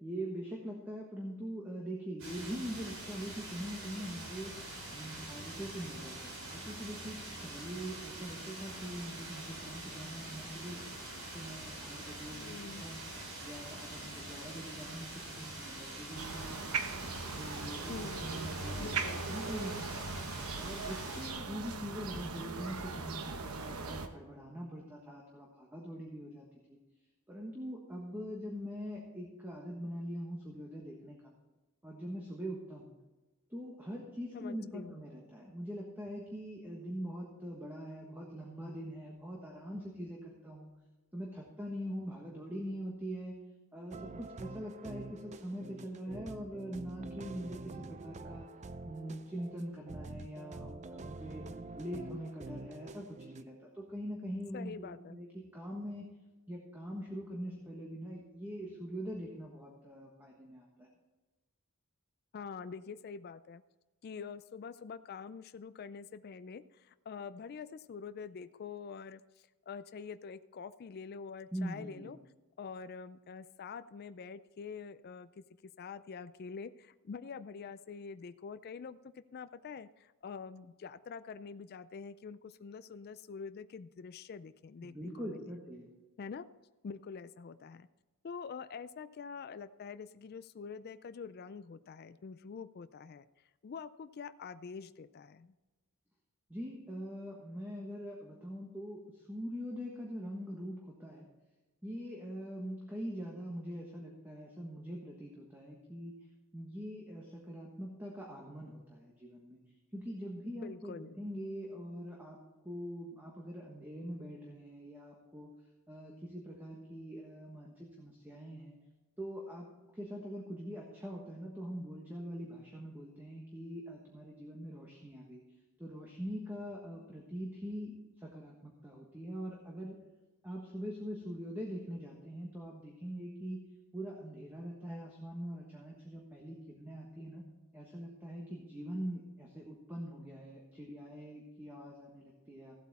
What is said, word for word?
ये बेशक लगता है परंतु अ, देखिए ये भी मुझे लगता है कि कहीं न कहीं हमारे अ, आदतों से मिल जाता है। जैसे कि देखिए पहले ऐसा होता था कि जब मुझे काम पे जाना है नौ बजे तो मैं आठ बजे निकलता था या अगर मुझे ग्यारह बजे जाना है तो सुबह मैं दस बजे निकल जाता था। तो हुँ। उसमें मैं ग्यारह बजे तक पहुँच भी जाता था और उससे जो भी चीज़ें मुझे जल्दी से करना पड़ता था, थोड़ा हड़बड़ाना पड़ता था, थोड़ा भागा-दौड़ी भी हो जाती थी। परंतु अब जब मैं एक आदत बना लिया हूँ सूर्योदय देखने का और जब मैं सुबह उठता हूँ, तो हर चीज़ के लिए मेरे समझती पास हूँ। समय रहता है। मुझे लगता है कि अ, दिन बहुत बड़ा है, बहुत लंबा दिन है, बहुत आराम से चीज़ें करता हूँ, तो मैं थकता नहीं हूँ, भागा-दौड़ी नहीं होती है। अ, सब कुछ ऐसा लगता है कि सब समय पे चल रहा है और ना कि मुझे किसी प्रकार का उम, चिंतन करना है या अ, मुझे लेट होने का डर है, ऐसा कुछ नहीं रहता। तो कहीं न कहीं सही मुझे बात है। लगता है कि काम में या काम शुरू करने से पहले भी ना ये सूर्योदय देखना बहुत फ़ायदे में आता है। हाँ, देखिए सही बात है कि अ, सुबह-सुबह काम शुरू करने से पहले अ, बढ़िया से सूर्योदय देखो और अ, चाहिए तो एक कॉफ़ी ले लो और हुँ, चाय ले लो हुँ। और अ, साथ में बैठ के अ, किसी के साथ या अकेले बढ़िया-बढ़िया से ये देखो और कई लोग तो कितना पता है अ, यात्रा करने भी जाते हैं कि उनको सुंदर-सुंदर सूर्योदय के दृश्य दिखें देखने को बिल्कुल, मिले। एग्ज़ैक्टली। है ना? बिल्कुल ऐसा होता है। तो अ, ऐसा क्या लगता है जैसे कि जो सूर्योदय का जो रंग होता है, जो रूप होता है, वो आपको क्या आदेश देता है? जी अ, मैं अगर बताऊँ तो सूर्योदय का जो रंग रूप होता है, ये अम, कई ज़्यादा मुझे ऐसा लगता है, ऐसा मुझे प्रतीत होता है कि ये अ, सकारात्मकता का आगमन होता है जीवन में। क्योंकि जब भी आप बिल्कुल, उठेंगे और आपको आप अगर अंधेरे में बैठ रहे हैं या आपको अ, किसी प्रकार की अ, मानसिक समस्याएँ हैं, तो आपके साथ अगर कुछ भी अच्छा होता है ना, तो हम बोलचाल वाली भाषा में बोलते हैं कि अ, तुम्हारे जीवन में रोशनी आ गई। तो रोशनी का अ, प्रतीत ही सकारात्मकता होती है और अगर आप सुबह-सुबह सूर्योदय देखने जाते हैं, तो आप देखेंगे कि पूरा अंधेरा रहता है आसमान में और अचानक से जब पहली किरणें आती हैं ना, ऐसा लगता है कि जीवन ऐसे उत्पन्न हो गया है, चिड़ियाएँ की आवाज़ आने लगती है।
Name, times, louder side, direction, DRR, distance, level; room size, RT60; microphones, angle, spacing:
voice 1, 0.0-4.5 4.9-10.8 11.3-13.0 13.4-16.8 17.4-20.0 20.6-26.5 27.3-31.3 31.8-32.9 33.5-40.7 41.1-43.4 43.7-48.5 48.8-51.5 51.8-56.1 56.5-60.9 71.5-72.1 84.8-85.9 96.5-101.3 101.8-106.2 106.5-109.6 109.9-112.4 112.6-115.5 115.9-118.8 119.2-119.7 119.9-125.4 125.8-130.0 130.4-137.4 137.7-142.9, equal, 10° right, -2 dB, 1.4 m, -43 dB
sound 1, 2.2-21.3, right 1 dB, 65° right, 4.2 m, -45 dB
voice 2, 12.4-12.8 17.9-18.3 18.8-19.3 34.3-35.0 54.5-55.2 62.3-63.6 64.0-69.2 69.7-72.2 72.6-75.4 75.8-85.5 86.2-86.5 86.8-87.9 88.2-93.2 93.6-95.5 110.5-111.1, left 5 dB, 45° left, 13 dB, 0.4 m, -46 dB
sound 2, 16.1-24.1, right 4 dB, 90° right, 1.0 m, -39 dB
sound 3, 43.9-53.4, right 2 dB, 30° right, 0.5 m, -47 dB
15.0 x 8.1 x 4.2 m, 1.1 s
head